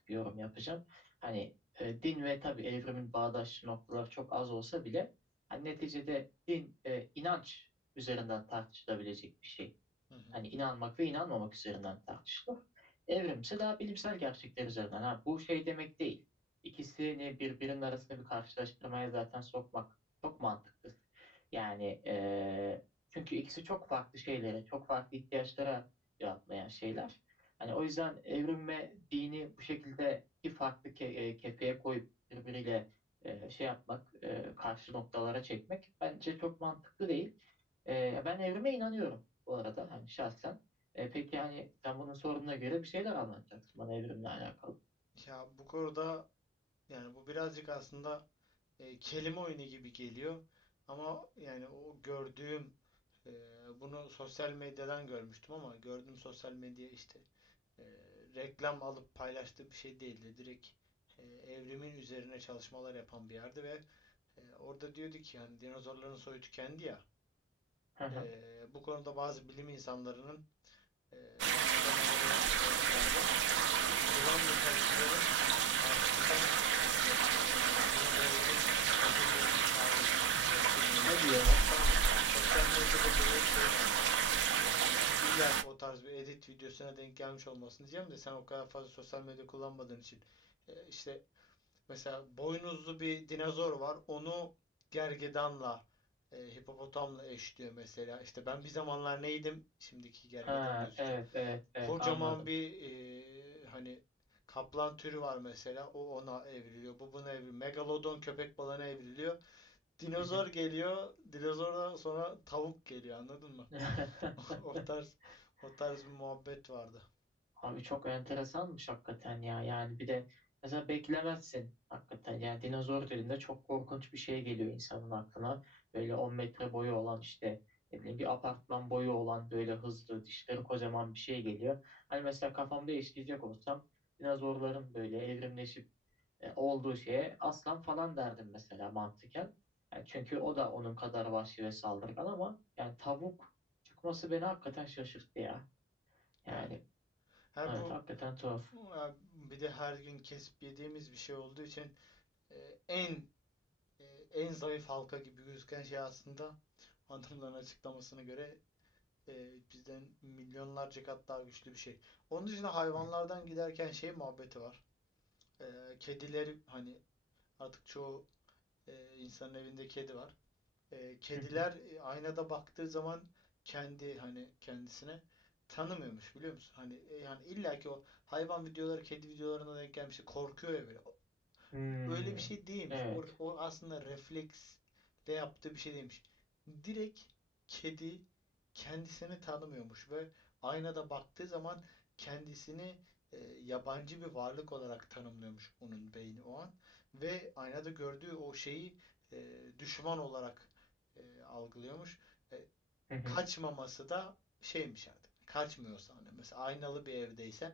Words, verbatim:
yorum yapacağım. Hani e, din ve tabii evrimin bağdaş noktaları çok az olsa bile hani neticede din e, inanç üzerinden tartışılabilecek bir şey. Hı hı. Hani inanmak ve inanmamak üzerinden tartışılır. Evrim ise daha bilimsel gerçekler üzerinden. Ha, bu şey demek değil. İkisini birbirinin arasında bir karşılaştırmaya zaten sokmak çok mantıklı. Yani e, çünkü ikisi çok farklı şeylere, çok farklı ihtiyaçlara cevaplanmayan şeyler. Hani o yüzden evrim ve dini bu şekilde iki farklı ke- kefeye koyup birbiriyle e, şey yapmak, e, karşı noktalara çekmek bence çok mantıklı değil. E, ben evrime inanıyorum bu arada hani şahsen. E, peki yani sen bunun sorununa göre bir şeyler anlatacaksın bana evrimle alakalı. Ya bu konuda yani bu birazcık aslında e, kelime oyunu gibi geliyor. Ama yani o gördüğüm e, bunu sosyal medyadan görmüştüm ama gördüğüm sosyal medya işte e, reklam alıp paylaştığı bir şey değildi. Direkt e, evrimin üzerine çalışmalar yapan bir yerdi ve e, orada diyordu ki yani dinozorların soyu tükendi ya. Hı hı. E, bu konuda bazı bilim insanlarının e, yılan mekanizmaların ne diyor? Sosyal medyada böyle illa o tarz bir edit videosuna denk gelmiş olmasın diyeceğim de sen o kadar fazla sosyal medya kullanmadığın için e, işte mesela boynuzlu bir dinozor var. Onu gergedanla e, hipopotamla eşliyor mesela. İşte ben bir zamanlar neydim? Şimdiki gergedan Ha, gözüküyor. evet, evet, evet, Kocaman anladım. bir e, hani kaplan türü var mesela. O ona evriliyor. Bu buna evriliyor. Megalodon köpek balığına evriliyor. Hı hı. Dinozor geliyor. Dinozordan sonra tavuk geliyor. Anladın mı? O tarz o tarz bir muhabbet vardı. Abi çok enteresanmış hakikaten ya. Yani bir de mesela beklemezsin hakikaten. Yani dinozor dediğinde çok korkunç bir şey geliyor insanın aklına. Böyle on metre boyu olan işte ne bileyim bir apartman boyu olan böyle hızlı dişleri kocaman bir şey geliyor. Hani mesela kafamda işleyecek olsam dinozorların böyle evrimleşip e, olduğu şeye aslan falan derdim mesela mantıken. Yani çünkü o da onun kadar vahşi ve saldırgan ama yani tavuk çıkması beni hakikaten şaşırttı ya. Yani Yani her evet bu hakikaten tuhaf. ya bir de her gün kesip yediğimiz bir şey olduğu için e, en e, en zayıf halka gibi gözüken şey aslında adamların açıklamasına göre e, bizden milyonlarca kat daha güçlü bir şey. Onun dışında hayvanlardan giderken şey muhabbeti var. E, kedileri hani artık çoğu e, insanın evinde kedi var. E, kediler e, aynada baktığı zaman kendi hani kendisine tanımıyormuş biliyor musun? Hani e, yani illaki o hayvan videoları kedi videolarına denk gelmişti. Korkuyor ya böyle. Öyle bir Hmm, şey değilmiş. O, evet. o aslında refleksle yaptığı bir şey değilmiş. Direkt kedi kendisini tanımıyormuş ve aynada baktığı zaman kendisini e, yabancı bir varlık olarak tanımlıyormuş onun beyni o an ve aynada gördüğü o şeyi e, düşman olarak e, algılıyormuş. E, Hı hı. Kaçmaması da şeymiş artık. Kaçmıyorsa hani mesela aynalı bir evdeysen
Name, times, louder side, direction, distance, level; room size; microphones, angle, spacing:
voice 1, 0.1-1.5 1.7-5.1 5.5-6.2 6.5-7.7 8.0-9.7 10.3-16.2 16.7-19.8 20.2-20.6 20.8-22.8 23.1-25.8 26.2-27.2 27.6-32.0 32.3-32.8 33.2-37.3 37.9-39.2 39.5-40.6 40.9-43.4 43.7-44.7 68.0-68.3 81.0-81.6 100.4-102.3 110.3-110.4 113.7-114.8 115.6-115.8 117.6-121.7 122.2-127.5 127.9-133.8 134.2-135.8 136.4-139.5 139.9-143.5 144.0-145.6 146.4-146.8 147.7-148.7 171.3-171.4 181.7-182.5 182.9-183.2 203.1-203.4, left 1 dB, 35° right, 2.1 m, -40 dB
voice 2, 10.1-10.4 45.1-46.2 46.9-48.2 48.8-50.4 50.9-52.7 53.2-57.0 57.4-60.7 61.2-67.0 68.1-70.8 71.1-73.3 73.7-75.3 75.8-76.5 77.0-78.6 79.0-80.1 80.5-81.9 82.3-91.5 91.9-94.5 94.9-95.8 96.3-101.5 101.8-104.0 104.5-113.7 113.9-114.1 114.4-117.1 146.5-146.7 147.3-147.9 148.7-152.2 152.5-153.2 154.0-156.5 156.8-158.6 159.3-164.8 165.6-167.0 167.6-168.2 168.9-170.3 170.9-173.3 173.7-175.2 175.7-181.0 181.6-181.7 182.1-184.8 185.3-186.2 186.7-187.3 187.7-188.2 188.7-193.0 193.3-200.9 201.1-202.6 203.3-204.3 204.6-205.1 205.5-207.7, left 2 dB, 20° left, 0.6 m, -45 dB
sound 1, 71.4-85.6, right 7 dB, 80° right, 0.3 m, -31 dB
3.4 x 2.2 x 2.5 m
head